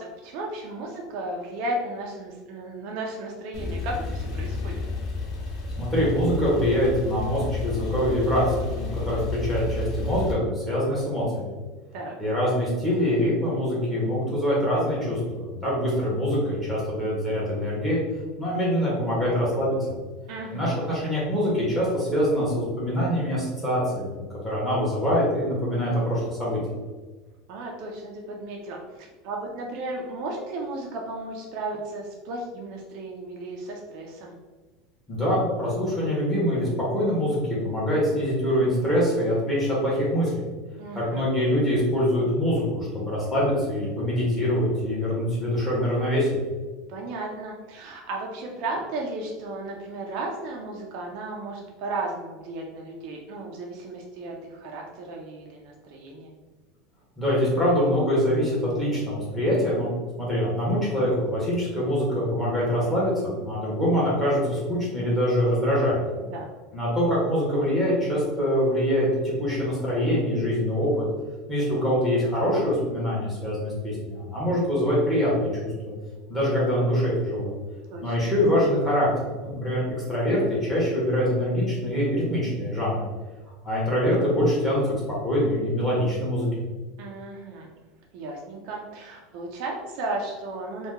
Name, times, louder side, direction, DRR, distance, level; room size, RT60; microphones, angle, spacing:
voice 1, 0.0-4.8 11.9-12.1 20.3-20.9 27.5-34.4 40.8-41.3 46.9-56.3 66.3-66.5 77.9-78.1 87.0-87.7 88.1-90.9, right 2 dB, 50° right, 0 dB, 0.5 m, -34 dB
Male speech man speaking / Car / Idling, 3.5-10.3, left 3 dB, 40° left, 0.6 m, -31 dB
voice 2, 5.8-11.6 12.2-18.0 18.4-19.9 20.5-26.6 35.1-40.4 40.9-46.3 57.2-59.9 60.2-66.0 66.7-71.1 71.5-75.7 76.3-77.5 78.0-79.8 80.1-83.0 83.6-84.8 85.2-86.5, equal, 10° left, -7 dB, 1.1 m, -24 dB
2.8 x 2.3 x 3.5 m, 1.3 s
supercardioid pair, 165°, 0 cm